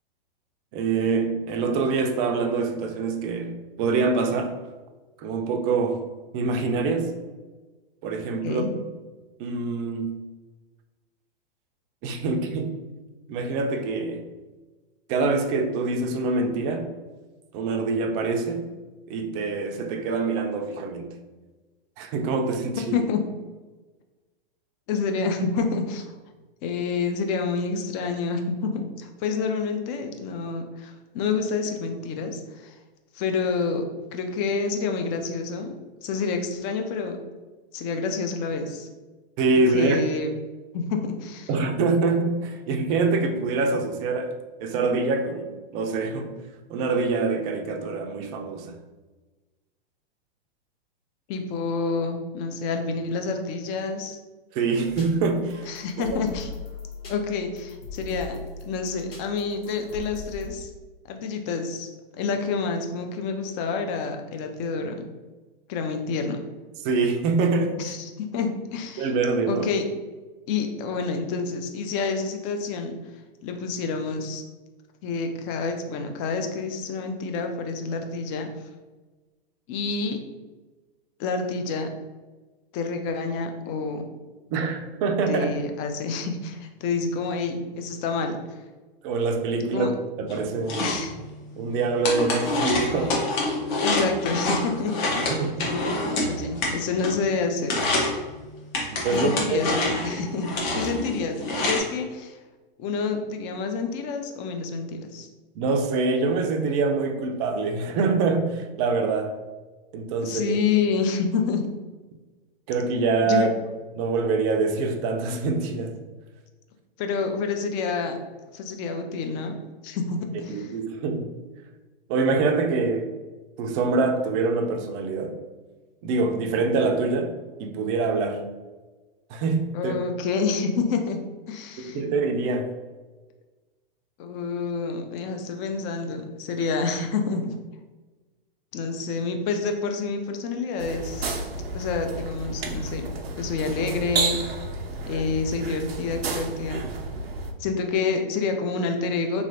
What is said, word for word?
Eh, el otro día estaba hablando de situaciones que podrían pasar, como un poco imaginarias. Por ejemplo, Ok. mm, que- imagínate que cada vez que tú dices una mentira, una ardilla aparece y te, se te queda mirando fijamente. ¿Cómo te sentirías? Sería, eh, sería muy extraño. Pues normalmente no, no me gusta decir mentiras, pero creo que sería muy gracioso. O sea, sería extraño, pero sería gracioso a la vez. Sí, sería- Porque, Imagínate que pudieras asociar esa ardilla con, no sé, una ardilla de caricatura muy famosa. tipo, no sé, Alvin y las ardillas. Sí. Ok, sería, no sé, a mí de, de las tres ardillitas, en la que más como que me gustaba era, era Teodoro, que era muy tierno. Sí. El verde, Ok, ¿no? y bueno, entonces, y si a esa situación le pusiéramos que cada vez, bueno, cada vez que dices una mentira aparece la ardilla y la ardilla te regaña o te hace, te dice como, hey, eso está mal. Como en las películas Como, donde te aparece un, un diablo chiquito. exacto. Oye, eso no se debe hacer. ¿Qué Pues yo, sentirías ahí? ¿Qué sentirías? ¿Crees que uno diría más mentiras o menos mentiras? no sé, yo me sentiría muy culpable, la verdad. Entonces, Sí, creo que ya yo, no volvería a decir tantas mentiras. pero, pero sería, pues sería útil, ¿no? Sí, sí, sí. O imagínate que tu sombra tuviera una personalidad, digo, diferente a la tuya y pudiera hablar. ¿Te- Ok. ¿Qué te diría? Uh, me dejaste pensando. Sería, no sé, mi, pues de por sí mi personalidad es, o sea, digamos, no sé, pues soy alegre, eh, soy divertida, extrovertida. Siento que sería como un alter ego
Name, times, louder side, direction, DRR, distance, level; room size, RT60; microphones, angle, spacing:
voice 1, 0.7-4.6 5.2-6.0 6.3-7.1 8.0-8.6 9.4-10.2 12.0-12.8 13.3-14.2 15.1-16.9 17.5-18.7 19.1-21.2 22.0-22.9 39.4-40.0 41.5-44.3 44.6-46.3 46.7-48.8 54.5-55.7 66.8-67.9 69.0-69.7 84.5-85.5 89.0-89.9 90.2-91.0 91.6-93.2 95.2-95.8 98.9-99.6 105.6-109.4 109.9-110.6 112.7-113.5 113.9-116.0 120.5-121.3 122.1-123.1 123.6-125.4 126.0-128.5 129.3-129.9 131.8-132.7, right 4 dB, 35° right, 5 dB, 0.4 m, -25 dB
voice 2, 22.9-23.2 24.9-26.0 26.6-32.7 33.1-33.9 34.1-37.2 37.7-38.9 39.7-40.3 40.7-41.5 51.3-54.2 55.6-56.5 57.1-60.7 61.1-65.0 65.7-66.4 67.8-69.1 69.5-69.8 70.5-72.9 73.4-74.4 75.0-78.5 79.7-80.2 81.2-81.9 82.7-84.1 85.3-88.4 89.7-89.9 90.8-91.2 93.8-95.4 95.7-96.0 96.3-97.8 99.1-102.4 102.8-105.3 110.2-111.7 113.3-113.5 117.0-118.2 118.5-119.6 119.8-120.7 129.7-131.2 131.5-132.0 134.2-137.6 138.7-141.4 141.7-143.1 143.4-144.5 145.1-146.8 147.6-149.5, left 4 dB, 35° left, 5 dB, 0.5 m, -28 dB
sound 1, 54.9-60.5, left 2 dB, 80° left, 1.1 m, -40 dB
sound 2, 90.3-97.3 97.6-98.2 98.7-101.8, left 2 dB, 50° left, 1.1 m, -27 dB
sound 3, 140.8-147.5, right 3 dB, 90° right, 0.5 m, -31 dB
3.1 x 2.9 x 2.6 m, 1.3 s
hypercardioid pair, 115°, 29 cm